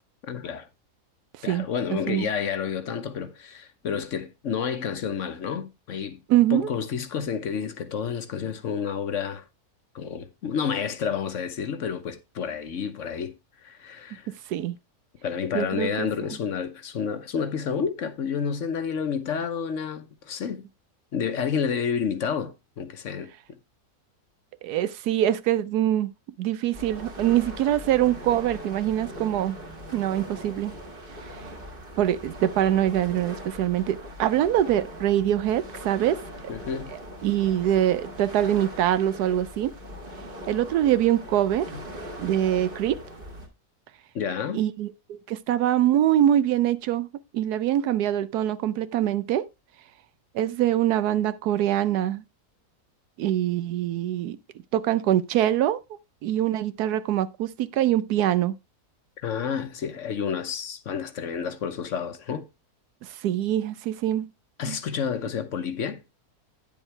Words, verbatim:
Ah, claro, claro. Sí, Bueno, aunque así. ya, ya lo oigo tanto, pero, pero es que no hay canción mala, ¿no? Hay Ujú. pocos discos en que dices que todas las canciones son una obra como, no maestra, vamos a decirlo, pero pues por ahí, por ahí. Sí, Para mí, yo para mí, creo que Andro es sí. una, es una, es una pieza única, pues yo no sé, nadie lo ha imitado, na- no sé. De- alguien le debe haber imitado, aunque sea. Eh, sí, es que es mm, difícil. Ni siquiera hacer un cover, ¿te imaginas como... No, imposible. Por, e- de Paranoid Android especialmente. Hablando de Radiohead, ¿sabes? Ujú. Y de tratar de imitarlos o algo así. El otro día vi un cover de Creep Ya, y que estaba muy, muy bien hecho y le habían cambiado el tono completamente. Es de una banda coreana y tocan con cello y una guitarra como acústica y un piano. ah, sí, hay unas bandas tremendas por esos lados, ¿no? Sí, sí, sí. ¿Has escuchado de Cosa de Polipia?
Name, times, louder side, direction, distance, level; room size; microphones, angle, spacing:
voice 1, 0.2-0.7 1.4-6.2 6.5-9.4 9.9-13.3 13.6-14.3 15.2-20.6 21.1-23.6 36.5-37.0 44.1-44.6 59.2-62.5 64.6-66.0, left 7 dB, 60° left, 1.1 m, -30 dB
voice 2, 1.5-2.3 6.3-6.7 14.3-14.7 15.5-16.1 24.6-26.1 26.4-29.5 29.9-30.7 32.0-36.2 37.2-39.7 40.5-41.7 42.2-43.0 44.5-47.1 47.3-49.4 50.3-52.2 53.2-54.4 54.7-55.8 56.2-58.6 63.0-64.3 64.7-64.8, right 12 dB, 90° right, 1.2 m, -24 dB
sound 1, 26.7-43.5, equal, 35° right, 1.9 m, -40 dB
9.4 x 7.2 x 3.2 m
omnidirectional pair, 1.6 m